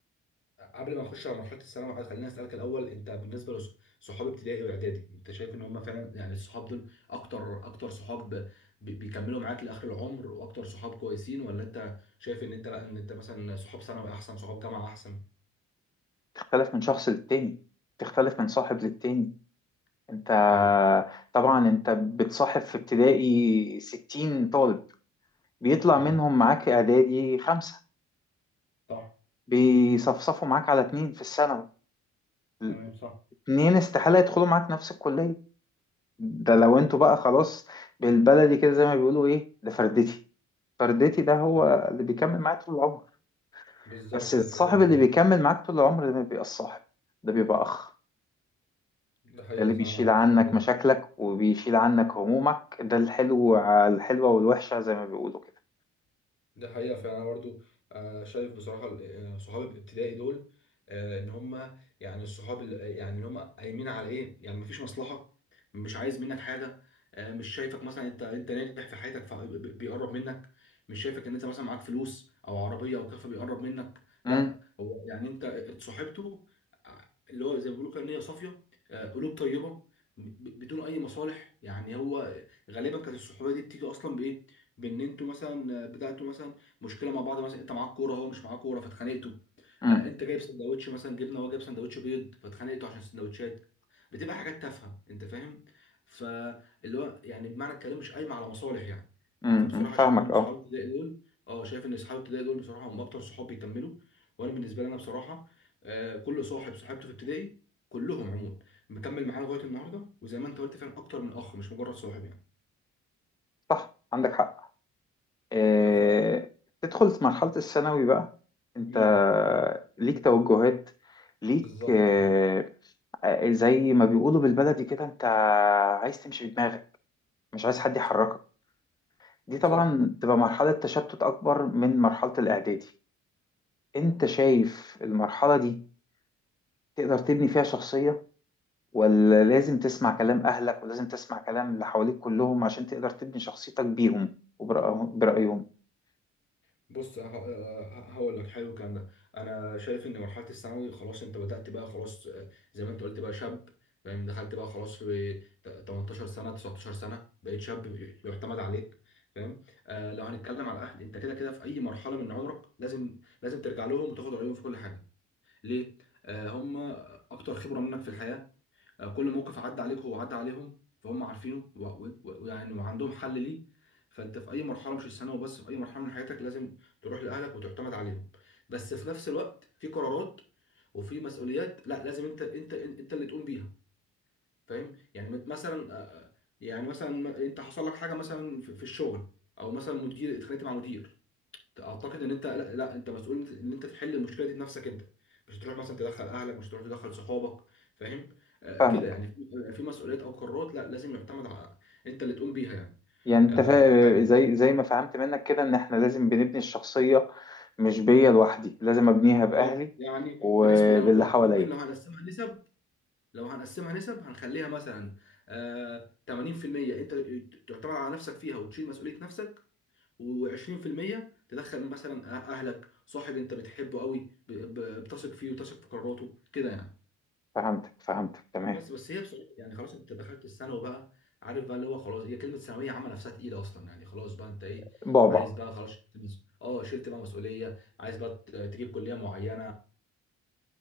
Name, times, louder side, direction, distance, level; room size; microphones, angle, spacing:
voice 1, 0.6-15.2 20.5-20.7 25.9-26.2 28.9-29.1 32.7-33.1 41.2-41.6 43.9-45.0 49.2-50.6 56.6-57.6 57.9-60.4 60.9-65.2 65.5-66.7 67.1-73.9 74.3-74.5 74.8-76.4 76.8-78.6 78.9-79.8 80.2-93.6 93.9-99.0 99.6-101.1 101.5-104.0 104.4-107.5 107.9-112.4 115.8-116.2 118.9-119.2 121.5-122.3 128.1-128.2 129.7-129.9 146.9-153.6 154.0-158.9 159.4-165.0 165.6-165.9 166.2-168.4 169.0-170.7 171.0-173.6 174.1-179.5 179.8-180.3 180.9-183.7 184.7-186.3 186.6-189.2 189.6-191.1 191.8-195.1 195.5-198.3 198.6-202.9 203.2-204.1 209.5-212.6 213.3-219.5 220.2-222.8 223.1-226.9 228.7-231.0 231.4-239.7, left 2 dB, 40° left, 2.1 m, -37 dB
voice 2, 16.4-17.6 18.0-19.3 20.1-24.8 25.6-27.8 29.5-31.6 32.6-32.8 33.5-35.3 36.2-40.2 40.8-43.0 43.6-43.7 44.2-46.8 47.2-47.9 49.6-55.3 74.3-74.5 89.8-90.1 99.4-100.5 113.7-114.5 115.5-116.4 116.8-118.3 118.8-120.8 121.4-122.7 123.2-126.8 127.5-128.4 129.5-132.8 133.9-135.8 137.0-138.2 138.9-144.3 144.6-145.6 198.8-199.0 203.3-209.9 210.4-211.6 227.6-228.8 235.1-235.5, left 3 dB, 15° left, 0.6 m, -24 dB
10.5 x 5.2 x 2.5 m
cardioid pair, 90°, 30 cm